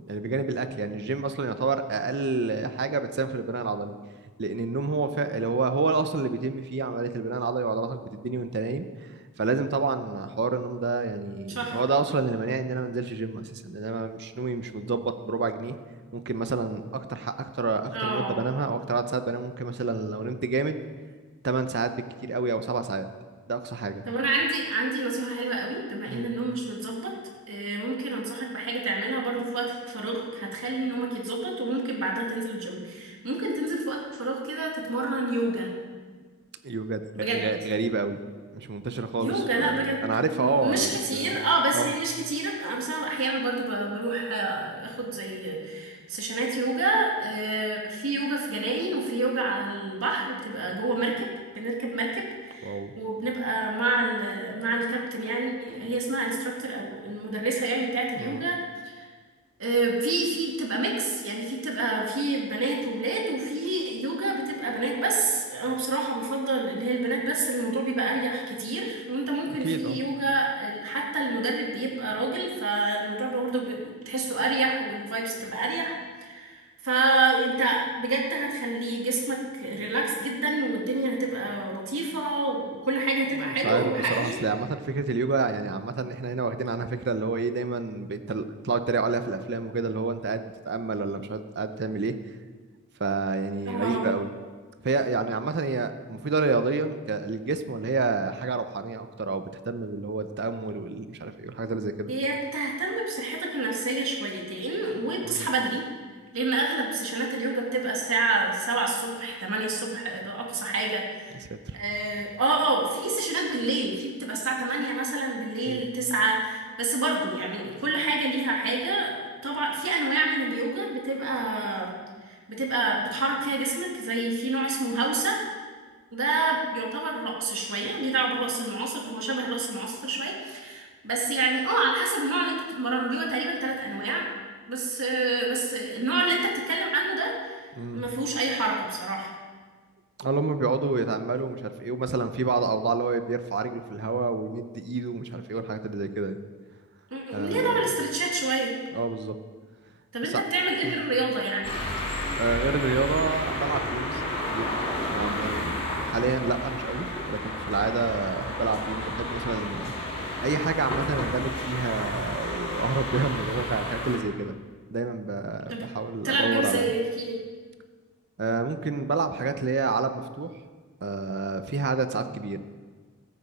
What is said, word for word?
يعني بجانب الاكل، يعني الجيم اصلا يعتبر اقل حاجه بتساهم في البناء العضلي، لان النوم هو فا... اللي هو هو اصلا اللي بيتم فيه عمليه البناء العضلي، وعضلاتك بتتبني وانت نايم. فلازم طبعا حوار النوم ده، يعني هو صح. ده اصلا اللي مانعني ان انا ما انزلش جيم اساسا، لان انا مش نومي مش متظبط بربع جنيه. ممكن مثلا اكتر حق اكتر اكتر مده بنامها، او اه. اكتر عدد ساعات بنام، ممكن مثلا لو نمت جامد ثماني ساعات بالكتير قوي، او سبع ساعات، ده اقصى طب حاجه. انا عندي عندي نصيحة حلوة قوي، بما ان النوم مش متظبط، آه، ممكن انصحك بحاجة تعملها برضو في وقت فراغك هتخلي نومك يتظبط، وممكن بعدها تنزل الجيم. ممكن تنزل في وقت فراغ كده تتمرن يوجا. يوجا دي غ- بجد. غ- غريبة أوي، مش منتشرة خالص. يوجا، لا أنا بجد. عارفها م- أه مش بس. كتير، اه بس هي أه. مش كتيرة. انا بصراحة احيانا برضو ب- بروح آه، اخد زي سيشنات يوجا. آه، في يوجا في جناين، وفي يوجا على البحر، بتبقى جوه مركب، بنركب مركب واو. وبنبقى مع ال- مع الكابتن، يعني هي اسمها انستراكتور او المدرسة يعني بتاعت مم. اليوجا. آه، في في بتبقى ميكس، يعني في بتبقى في بنات وولاد، وفي يوجا بتبقى بنات بس. انا بصراحة بفضل اللي هي البنات بس، الموضوع بيبقى اريح كتير. وانت ممكن في أكيد أه. يوجا حتى المدرب بيبقى راجل، فالموضوع برضه ب- بتحسه اريح، والفايبس تبقى اريح. فانت بجد هتخلي جسمك ريلاكس جدا، والدنيا هتبقى لطيفة، وكل حاجة هتبقى مش حلوة عارف بصراحة، أصل وحقيقي. عامة فكرة اليوجا، يعني عامة إحنا هنا واخدين عنها فكرة اللي هو إيه، دايما بيطلعوا يتريقوا عليها في الأفلام وكده، اللي هو أنت قاعد تتأمل ولا مش قاعد قاعد تعمل إيه. فيعني غريبة اه. أوي. فهي يعني عامة هي مفيدة رياضيا ك- للجسم، ولا هي حاجة روحانية أكتر، أو بتهتم باللي هو التأمل والمش عارف إيه والحاجات اللي زي كده؟ هي بتهتم بصحتك النفسية شويتين، وبتصحى بدري، لأن أغلب سيشنات اليوجا بتبقى الساعة سبعة الصبح، تمانية الصبح، ده أقصى حاجة. يا ساتر. اه اه. آه، في سيشنات بالليل، في بتبقى الساعة تمانية مثلا بالليل، تسعة. بس برضو يعني كل حاجة ليها حاجة. طبعا في أنواع من اليوجا بتبقى بتبقى بتحرك فيها جسمك، زي في نوع اسمه هوسة. ده يعتبر رقص شوية، ليه دعوة بالرقص المعاصر، هو شبه الرقص المعاصر شوية. بس يعني اه على حسب النوع اللي انت بتتمرن بيه، هو تقريبا ثلاث انواع. بس آه، بس النوع اللي انت بتتكلم عنه ده ما امم. فيهوش اي حركه بصراحه. اللي هم بيقعدوا يتأملوا ومش عارف ايه، ومثلا في بعض الأوضاع اللي هو بيرفع رجله في الهواء ويمد ايده ومش عارف ايه والحاجات اللي زي كده يعني. م- م- ليه دعوه اه. بالاسترتشات شويه. آه، بالظبط. طب بس انت ع- بتعمل ايه غير الرياضه يعني؟ آه، غير الرياضة بلعب تنس كتير. يعني حاليا لأ مش قوي، لكن في العادة بلعب تنس. بحب مثلا أي حاجة عامة أندمج فيها وأهرب بيها من الواقع، الحاجات اللي زي كده دايما طب ب- بحاول بتلعب جيم أدور زي على. ايه؟ احكيلي. آه، ممكن بلعب حاجات اللي هي عالم مفتوح، آه، فيها عدد ساعات كبير.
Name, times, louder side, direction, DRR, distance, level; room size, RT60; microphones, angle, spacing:
voice 1, 0.1-3.9 4.4-8.9 9.4-15.8 16.1-20.8 21.4-23.1 23.5-24.0 26.1-26.3 36.6-38.2 38.5-41.4 41.7-41.9 52.6-52.9 58.2-58.4 69.5-70.0 83.6-92.1 93.0-94.3 94.8-102.1 105.2-105.5 111.5-111.7 115.7-115.8 137.8-138.0 140.2-146.4 147.3-147.8 148.9-149.3 150.2-150.4 150.8-151.0 152.4-154.2 154.5-154.8 155.1-159.9 160.4-164.5 164.9-166.9 168.4-170.5 171.0-172.6, right 4 dB, 50° right, 11 dB, 0.6 m, -28 dB
voice 2, 17.9-18.5 24.1-27.1 27.5-35.7 37.1-37.4 39.2-40.0 40.3-51.3 51.5-58.6 58.8-59.1 59.6-76.0 76.2-84.4 93.7-94.1 102.1-105.8 106.3-111.5 111.7-119.1 119.4-121.9 122.3-125.4 126.1-134.3 134.7-137.6 137.9-139.3 147.1-148.7 150.1-151.7 165.7-165.8 166.2-167.4, right 3 dB, 70° right, -1 dB, 2.2 m, -28 dB
sound 1, 151.6-164.2, left 1 dB, 25° left, 2.0 m, -31 dB
15.0 x 8.4 x 4.9 m, 1.4 s
head